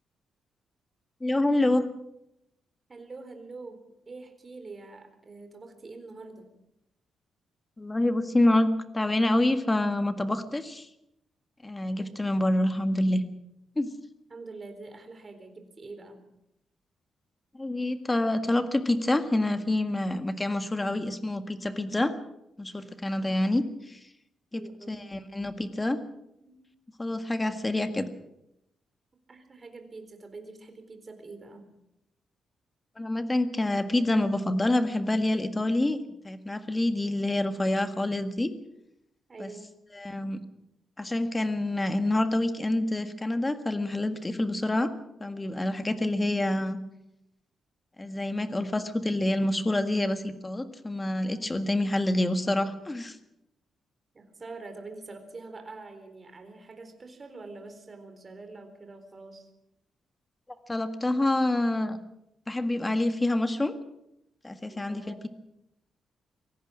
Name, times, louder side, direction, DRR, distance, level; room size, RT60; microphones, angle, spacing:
voice 1, 1.2-1.9 7.8-8.7 8.9-10.9 11.6-13.2 13.8-13.9 17.5-22.1 22.6-24.0 24.5-26.0 27.0-28.1 33.0-36.0 36.2-38.5 39.4-39.5 39.9-40.4 41.0-44.9 45.2-46.8 48.0-53.2 60.7-62.0 62.5-63.7 64.4-65.3, left 1 dB, 15° left, 8 dB, 1.7 m, -27 dB
voice 2, 2.9-3.8 4.1-6.5 14.3-16.2 24.5-24.9 26.4-26.7 29.3-31.6 39.3-39.7 54.1-59.5 64.6-65.2, right 3 dB, 30° right, 6 dB, 4.0 m, -45 dB
24.5 x 18.0 x 6.3 m, 0.82 s
cardioid pair, 130°, 0 cm